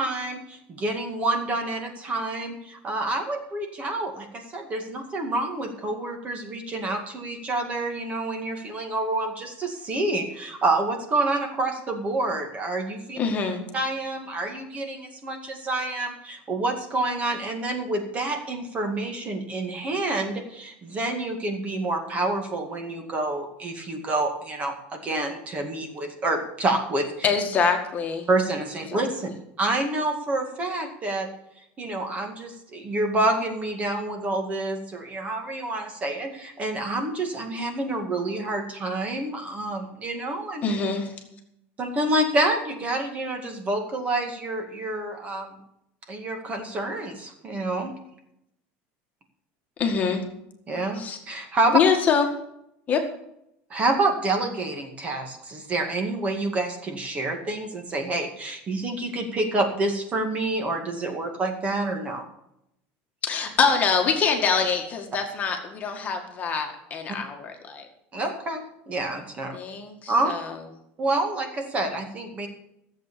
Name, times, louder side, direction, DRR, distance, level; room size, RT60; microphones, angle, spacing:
voice 1, 0.0-13.2 13.7-27.1 28.3-29.3 29.6-31.3 31.8-40.6 41.8-45.6 46.1-47.9 50.7-51.0 51.3-51.8 53.7-62.2 68.1-69.5 70.1-70.3 71.0-72.5, right 2 dB, 25° right, 4 dB, 2.1 m, -28 dB
voice 2, 13.2-13.6 27.2-28.3 28.9-29.0 40.6-41.1 49.8-50.2 51.0-51.2 51.7-52.3 52.9-53.0 63.2-67.9 69.5-70.5, left 5 dB, 30° left, 3 dB, 1.9 m, -24 dB
14.5 x 7.9 x 6.9 m, 0.80 s
cardioid pair, 155°, 5 cm